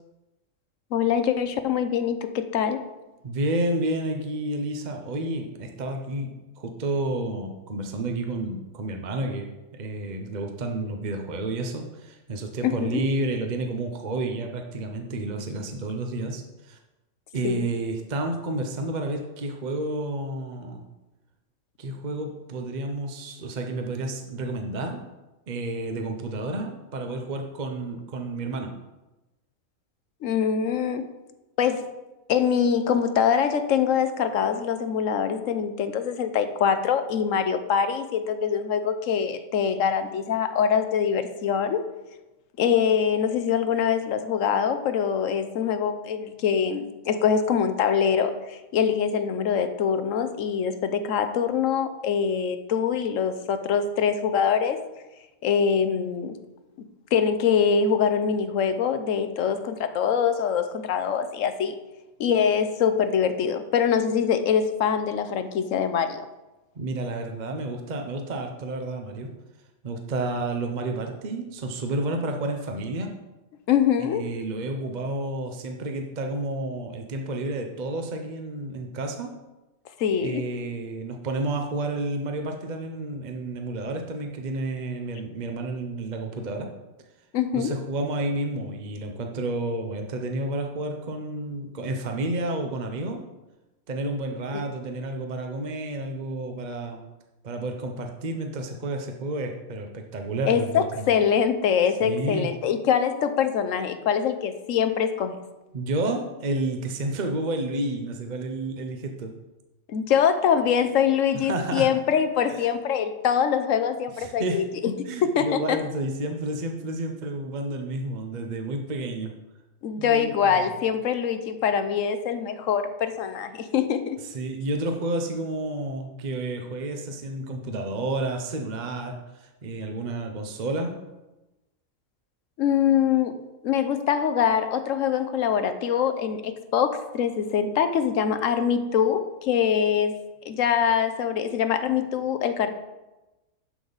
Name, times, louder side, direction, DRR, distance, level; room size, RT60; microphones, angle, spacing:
voice 1, 0.9-2.8 12.6-13.0 17.4-17.7 30.2-31.1 31.6-31.9 32.3-41.8 42.6-54.8 55.4-56.4 57.1-61.7 62.2-66.2 73.7-74.2 80.0-80.4 87.3-87.8 100.5-105.4 109.9-114.9 115.2-115.8 119.8-124.2 132.6-133.4 133.6-140.2 140.5-142.7, left 7 dB, 75° left, 10 dB, 1.1 m, -24 dB
voice 2, 3.2-16.8 17.3-20.9 21.8-25.0 25.5-28.7 66.8-69.3 69.8-73.2 74.0-79.3 80.2-86.7 87.5-93.2 93.9-97.0 97.4-101.1 102.0-102.5 105.7-109.3 111.3-111.9 112.5-112.6 114.2-114.6 115.1-119.3 120.0-120.3 124.2-131.0, right 2 dB, 40° right, 3 dB, 0.8 m, -30 dB
12.0 x 5.4 x 4.0 m, 1.0 s
omnidirectional pair, 1.4 m